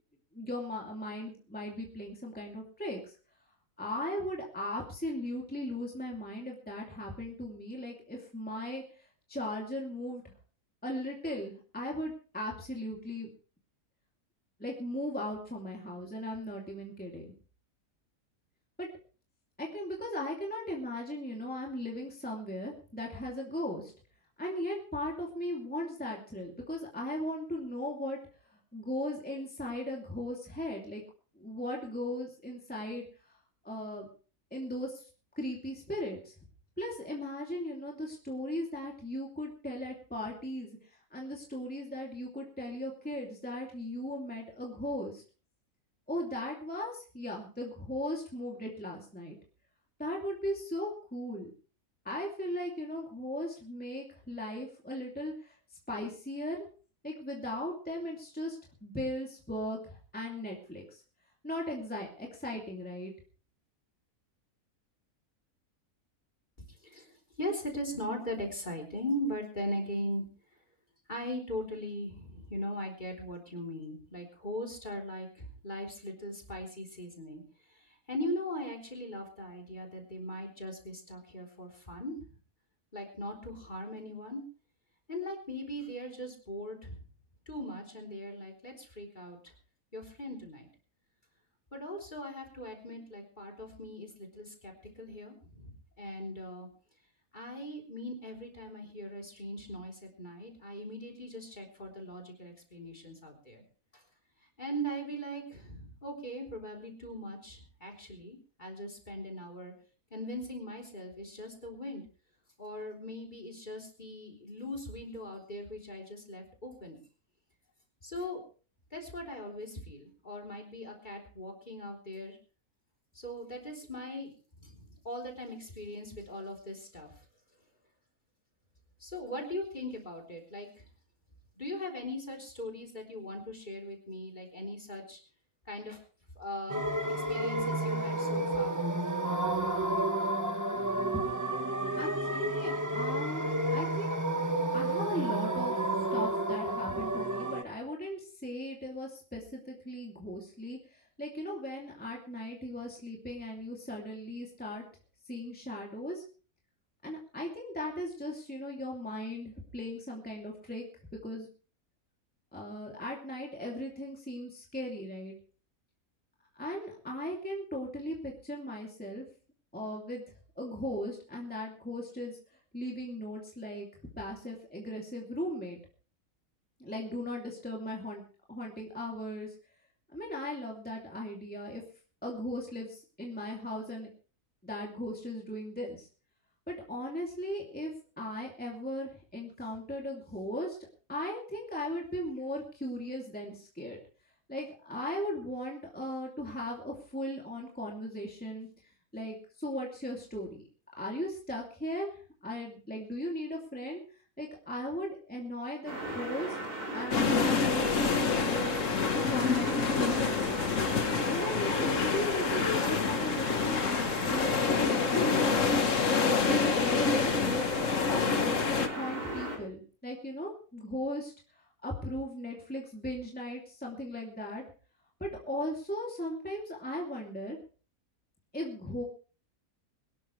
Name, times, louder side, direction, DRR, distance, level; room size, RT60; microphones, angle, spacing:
voice 1, 0.3-3.1 3.8-10.2 10.8-13.3 14.6-17.3 18.8-18.9 19.6-23.9 24.4-28.2 28.7-31.0 31.4-33.0 33.6-34.1 34.5-35.1 35.4-36.3 36.8-45.2 46.1-49.4 50.0-51.5 52.0-55.5 55.9-56.7 57.0-61.0 61.4-63.1 141.1-141.2 142.0-144.2 144.7-145.7 146.1-154.8 155.3-156.2 157.0-160.8 161.2-161.5 162.5-165.4 166.5-169.3 169.7-170.2 170.6-172.4 172.7-173.9 174.2-175.8 176.8-178.2 178.5-179.5 180.1-181.8 182.2-184.1 184.6-186.1 186.7-187.9 188.2-190.8 191.1-194.0 194.5-200.6 201.0-204.0 204.4-206.6 206.9-208.8 209.3-210.7 211.3-213.8 214.1-215.8 216.2-217.7 218.1-218.6 218.9-224.6 225.2-227.6 228.5-229.0, left 1 dB, 5° left, -1 dB, 2.6 m, -38 dB
voice 2, 66.8-70.3 71.1-77.4 77.7-82.2 82.9-84.4 85.1-87.0 87.5-89.5 89.9-90.7 91.7-96.7 97.3-103.6 103.9-104.0 104.6-109.7 110.1-112.0 112.6-117.0 118.0-118.4 118.9-122.4 123.1-127.1 129.0-130.8 131.6-135.2 135.7-136.0 136.4-138.8 139.5-139.9, equal, 30° left, 3 dB, 3.7 m, -40 dB
sound 1, 136.7-147.6, right 1 dB, 15° right, 1.1 m, -31 dB
sound 2, 205.9-219.6, right 1 dB, 85° right, 4.9 m, -37 dB
sound 3, 207.1-218.9, left 5 dB, 60° left, 1.6 m, -27 dB
23.0 x 12.0 x 3.2 m, 0.38 s
omnidirectional pair, 1.6 m